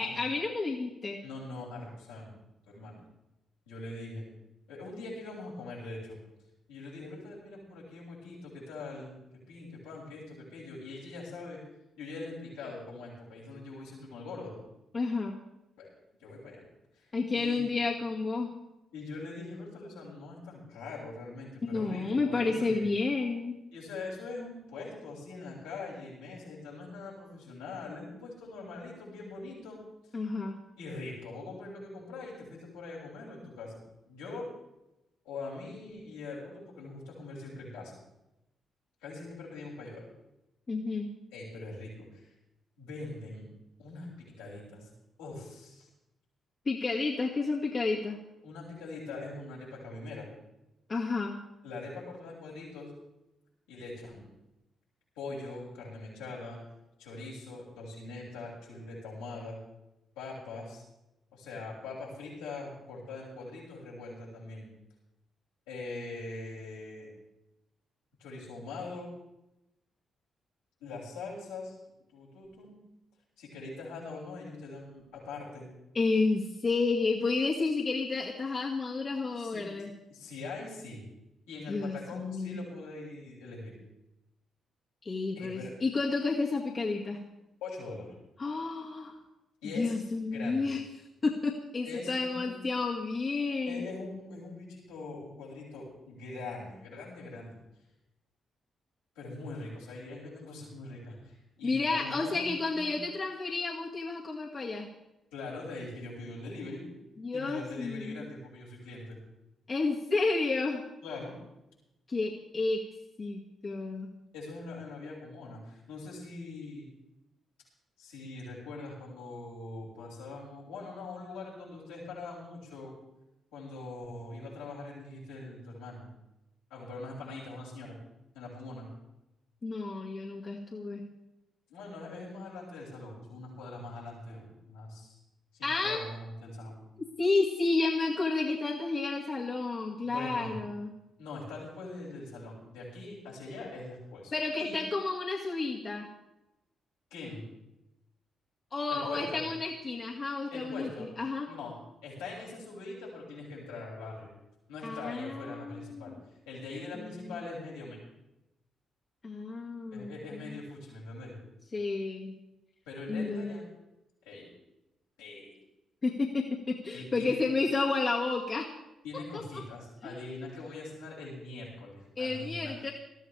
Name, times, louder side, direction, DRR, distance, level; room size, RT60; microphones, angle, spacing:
voice 1, 0.0-1.2 14.9-15.4 17.1-18.5 21.6-23.6 30.1-30.6 40.7-41.1 46.7-48.2 50.9-51.3 75.9-79.9 81.7-82.6 85.0-87.2 88.4-89.1 89.6-90.8 91.2-93.9 101.6-104.9 107.2-108.2 109.7-110.8 112.1-112.8 113.2-114.1 129.6-131.0 135.6-136.0 137.2-140.9 144.3-146.1 148.7-151.5 154.8-156.1 156.9-157.3 159.2-160.6 161.7-162.3 163.1-163.5 166.0-168.7 169.3-169.4 170.0-170.6 172.2-172.9, left 3 dB, 45° left, -2 dB, 2.1 m, -31 dB
voice 2, 1.2-2.3 2.7-3.0 3.7-4.2 4.7-6.2 6.7-9.1 9.5-11.6 12.0-14.6 15.8-15.9 16.2-16.6 16.9-17.6 18.9-22.9 23.7-29.8 30.8-34.5 35.2-38.0 39.0-40.0 41.3-42.3 42.8-43.5 43.8-44.1 44.4-44.9 45.2-45.9 48.4-50.3 51.6-52.9 53.7-54.2 55.1-56.6 57.0-59.6 60.1-60.8 61.3-64.7 65.7-67.1 68.2-69.1 70.8-71.7 72.1-72.8 73.4-75.7 79.4-79.6 80.1-81.1 81.5-83.8 85.3-85.7 87.6-88.1 89.6-89.9 90.3-90.7 91.8-92.6 93.6-97.6 99.1-103.0 105.3-106.9 107.3-109.2 111.0-111.4 114.3-116.9 118.0-122.9 123.5-126.1 126.7-128.0 128.3-128.9 131.7-135.1 135.5-136.8 140.0-140.5 141.2-144.8 147.1-147.4 148.9-149.4 150.5-151.1 151.5-151.7 152.0-154.3 154.7-156.2 156.4-158.0 159.9-161.4 162.9-163.6 164.2-164.5 165.2-165.5 166.9-167.4 169.0-172.8, left 3 dB, 90° left, -7 dB, 6.6 m, -42 dB
20.5 x 13.5 x 3.4 m, 0.95 s
hypercardioid pair, 45°, 0 cm